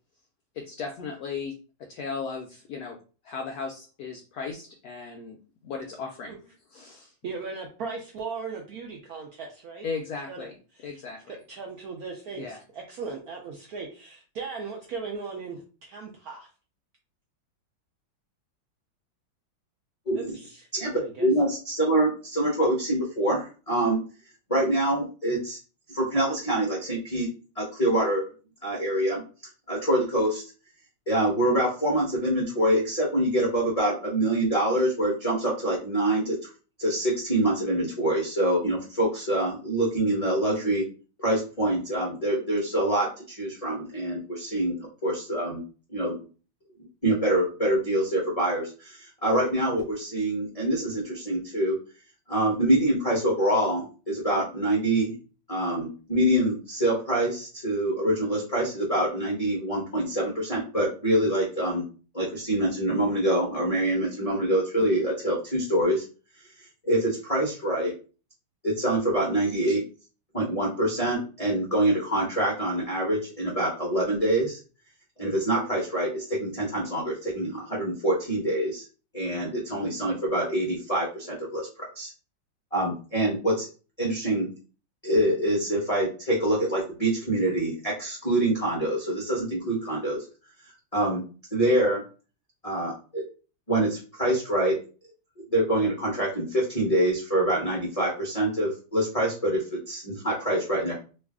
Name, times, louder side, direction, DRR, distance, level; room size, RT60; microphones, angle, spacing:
voice 1, 0.5-1.5 1.8-3.0 3.2-6.4 6.7-7.1 9.8-10.6 10.8-11.3 12.4-12.6, left 5 dB, 80° left, 3 dB, 0.8 m, -36 dB
voice 2, 7.2-9.9 10.3-10.5 10.7-11.0 11.3-16.5 20.1-21.3, right 4 dB, 75° right, 1 dB, 0.8 m, -38 dB
voice 3, 21.2-24.0 24.5-25.6 25.9-27.3 27.6-28.2 28.6-29.2 29.7-30.4 31.1-36.5 36.8-40.9 41.2-45.6 45.9-46.2 47.0-51.8 52.3-55.1 55.5-61.9 62.1-66.0 66.8-67.9 68.6-69.8 70.3-74.6 75.2-78.8 79.1-82.1 82.7-83.7 84.0-84.5 85.0-90.2 90.9-91.2 91.5-92.0 92.6-93.2 93.7-94.8 95.5-100.9, right 1 dB, 65° left, -4 dB, 0.3 m, -25 dB
3.1 x 2.4 x 3.5 m, 0.36 s
omnidirectional pair, 2.1 m